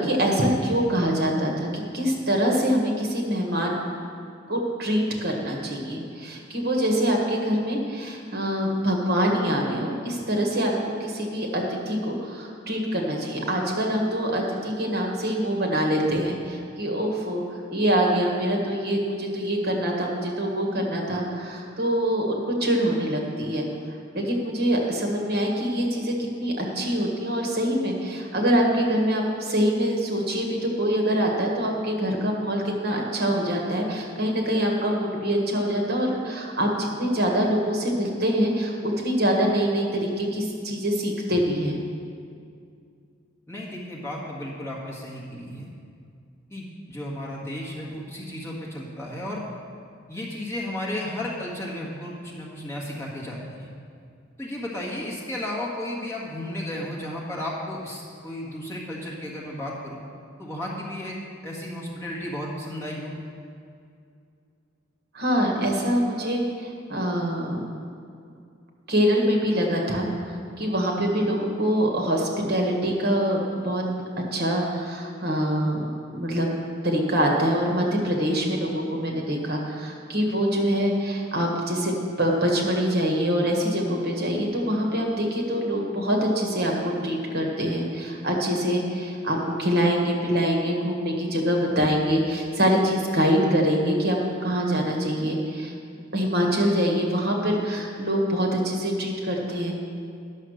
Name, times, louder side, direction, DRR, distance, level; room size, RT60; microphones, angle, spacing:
voice 1, 0.0-3.8 4.5-17.4 17.7-23.6 24.1-41.8 65.1-67.7 68.9-73.8 74.3-76.6 76.8-94.2 94.4-95.7 96.1-99.7, equal, 50° right, 0 dB, 1.4 m, -24 dB
voice 2, 43.5-45.7 46.5-49.4 50.1-53.7 54.4-60.0 60.4-61.1 61.4-63.1, left 1 dB, 15° left, -5 dB, 1.6 m, -33 dB
10.5 x 6.4 x 6.4 m, 2.3 s
head